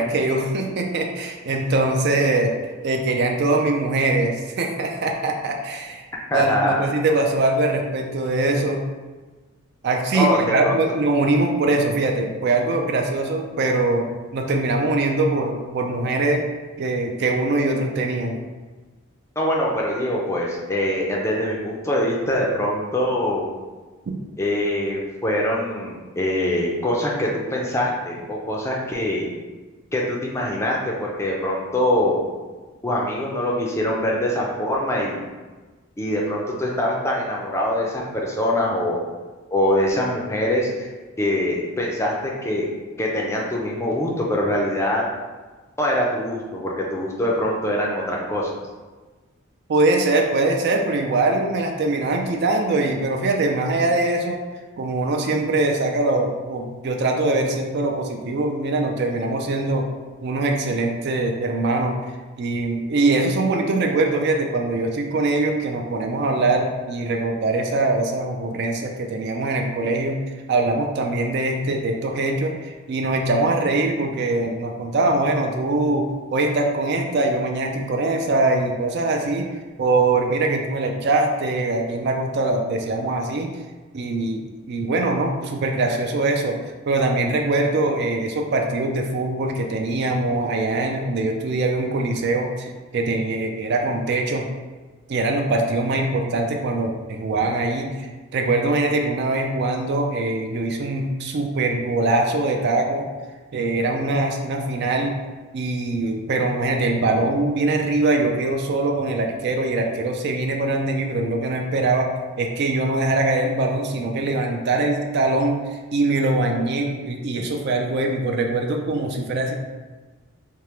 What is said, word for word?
que yo. Entonces, eh, querían todas mis mujeres. No, no sé si te pasó algo al respecto de eso. Ah, sí, No, claro. nos nos unimos por eso, fíjate, fue algo gracioso, pero nos terminamos uniendo por, por mujeres que, que uno y otro tenían. No, bueno, pero digo, pues, eh, desde mi punto de vista, de pronto eh, fueron eh, cosas que tú pensaste o cosas que, que tú te imaginaste, porque de pronto tus amigos no lo quisieron ver de esa forma y, y de pronto tú estabas tan enamorado de esas personas o, o de esas mujeres que pensaste que, que tenían tu mismo gusto, pero en realidad no era tu gusto, porque tu gusto de pronto eran otras cosas. Puede ser, puede ser, pero igual me las terminaban quitando, y, pero fíjate, más allá de eso, como uno siempre saca lo, o yo trato de ver siempre lo positivo, mira, nos terminamos siendo unos excelentes hermanos, y, y esos son bonitos recuerdos, fíjate, cuando yo estoy con ellos, que nos ponemos a hablar y recordar esa- esas ocurrencias que teníamos en el colegio, hablamos también de, este, de estos hechos, y nos echamos a reír porque nos contábamos, bueno, tú hoy estás con esta, yo mañana estoy con esa, y cosas así, por mira que tú me la echaste, aquí en la costa lo decíamos así, y, y bueno, ¿no? Súper gracioso eso, pero también recuerdo eh, esos partidos de fútbol que teníamos allá en donde yo estudié, había un coliseo que, tenía, que era con techo, y eran los partidos más importantes cuando jugaban ahí. Recuerdo, imagínate que una vez jugando, eh, yo hice un súper golazo de taco, eh, era una, una final, y, pero imagínate, el balón viene arriba, yo quedo solo con el arquero y el arquero se viene por delante de mí, pero él lo que no esperaba es que yo no dejara caer el balón, sino que levantara el talón y me lo bañé, y y eso fue algo épico, recuerdo como si fuera así.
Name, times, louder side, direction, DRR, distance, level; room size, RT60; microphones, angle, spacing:
voice 1, 0.0-2.5 2.8-6.1 6.3-8.8 9.8-16.4 16.8-18.4 24.1-24.2 49.7-54.4 54.8-59.9 60.2-62.0 62.4-70.2 70.5-79.5 79.8-83.5 83.9-86.6 86.9-94.5 95.1-103.1 103.5-105.2 105.5-112.1 112.4-119.5, right 2 dB, 50° right, 2 dB, 0.4 m, -22 dB
voice 2, 6.3-6.8 10.1-10.8 19.4-23.5 24.4-29.3 29.9-32.2 32.8-35.2 36.0-39.0 39.5-40.9 41.2-42.7 43.0-45.0 45.8-48.5, left 1 dB, 15° left, -2 dB, 0.4 m, -23 dB
3.5 x 2.8 x 3.0 m, 1.3 s
head